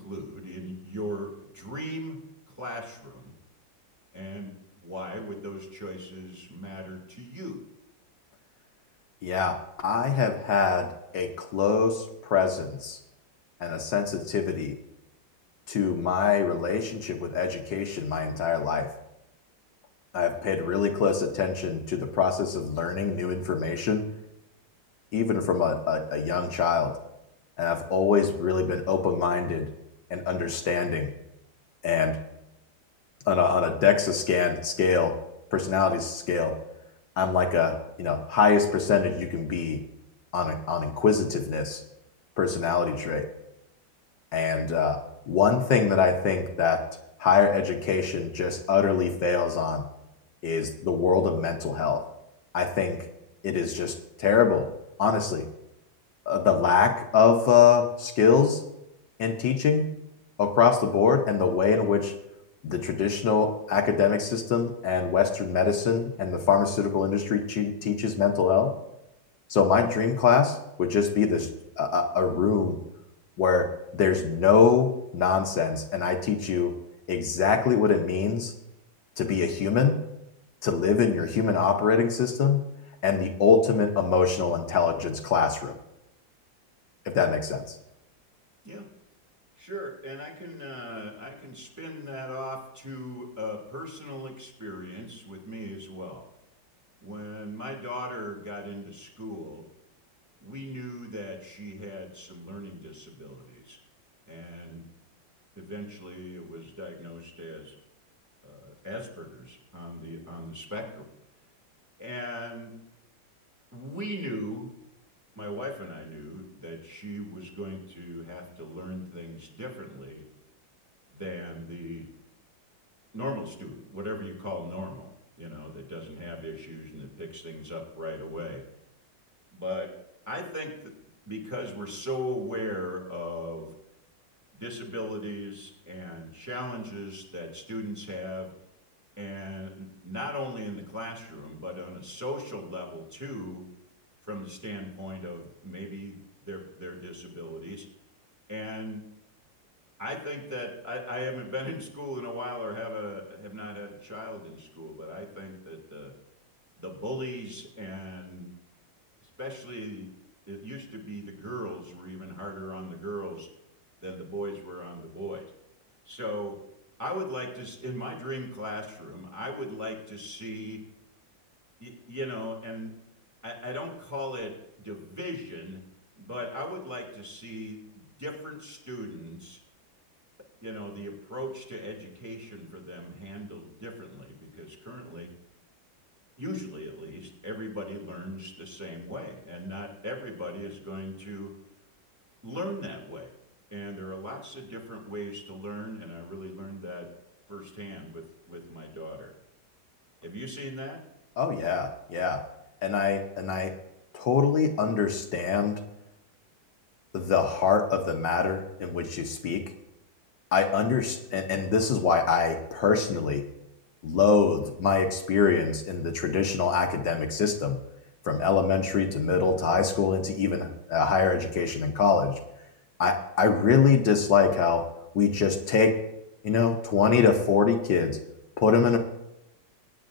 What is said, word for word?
include in your dream classroom, and why would those choices matter to you? Yeah, I have had a close presence and a sensitivity to my relationship with education my entire life. I've paid really close attention to the process of learning new information, even from a, a, a young child. And I've always really been open-minded and understanding. And on a, on a DEXA scan scale, personality scale, I'm like a, you know, highest percentage you can be on, a, on inquisitiveness personality trait. And uh, one thing that I think that higher education just utterly fails on is the world of mental health. I think it is just terrible, honestly. Uh, the lack of uh, skills in teaching across the board, and the way in which the traditional academic system and Western medicine and the pharmaceutical industry teaches mental health. So my dream class would just be this uh, a room where there's no nonsense, and I teach you exactly what it means to be a human, to live in your human operating system, and the ultimate emotional intelligence classroom, if that makes sense. Yeah, sure. And I can uh, I can spin that off to a personal experience with me as well. When my daughter got into school, we knew that she had some learning disabilities, and eventually it was diagnosed as uh, Asperger's on the on the spectrum. And we knew, my wife and I knew, that she was going to have to learn things differently than the normal student, whatever you call normal, you know, that doesn't have issues and that picks things up right away. But I think that because we're so aware of disabilities and challenges that students have, and not only in the classroom, but on a social level too, from the standpoint of maybe their, their disabilities. And I think that, I, I haven't been in school in a while, or have, a, have not had a child in school, but I think that the, the bullies, and especially, it used to be the girls were even harder on the girls than the boys were on the boys. So I would like to, in my dream classroom, I would like to see, you know, and I, I don't call it division, but I would like to see different students, you know, the approach to education for them handled differently, because currently, usually at least, everybody learns the same way, and not everybody is going to learn that way. And there are lots of different ways to learn, and I really learned that firsthand with, with my daughter. Have you seen that? Oh yeah, yeah. And I, and I totally understand the heart of the matter in which you speak. I understand, and this is why I personally loathe my experience in the traditional academic system, from elementary to middle to high school into even uh, higher education and college. I, I really dislike how we just take, you know, twenty to forty kids, put them in a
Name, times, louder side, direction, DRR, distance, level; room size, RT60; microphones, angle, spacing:
voice 1, 0.0-2.2 2.5-3.3 4.1-4.5 4.8-7.6 88.6-88.9 89.6-96.2 97.0-99.6 100.4-103.8 104.3-104.9 105.6-107.7 108.4-111.0 112.0-112.7 113.7-114.7 115.3-120.2 121.1-122.1 123.1-125.1 125.4-128.6 129.5-129.9 130.3-130.9 131.3-133.7 134.5-138.5 139.2-143.6 144.3-147.8 148.5-149.0 150.0-156.1 156.8-158.5 159.4-160.1 160.5-163.5 164.0-165.5 166.0-166.5 167.0-170.8 171.8-172.9 173.4-174.5 174.8-175.8 176.2-179.6 180.6-185.3 186.4-191.5 192.4-193.3 193.7-197.1 197.5-199.3 200.2-201.0, left 1 dB, 10° right, -2 dB, 2.4 m, -38 dB
voice 2, 9.2-10.9 11.1-13.0 13.6-14.7 15.7-18.9 20.1-24.1 25.1-26.9 27.6-29.7 30.1-31.1 31.8-32.2 33.3-35.2 35.5-36.6 37.2-39.8 40.3-41.8 42.4-43.3 44.3-45.0 45.3-46.8 47.2-49.8 50.4-52.0 52.5-53.0 53.4-54.7 55.0-55.5 56.3-58.6 59.2-59.9 60.4-62.1 62.6-68.7 69.5-71.5 71.8-72.8 73.4-76.7 77.1-78.5 79.2-80.0 80.6-82.7 83.0-85.8 87.1-87.8 201.4-202.4 202.8-203.7 204.1-205.8 207.1-209.6 210.5-213.5 214.0-217.8 218.2-222.4 223.0-224.9 225.1-226.0 226.4-228.2 228.6-229.0, left 6 dB, 70° left, 4 dB, 1.6 m, -24 dB
24.0 x 9.5 x 2.6 m, 0.87 s
omnidirectional pair, 2.1 m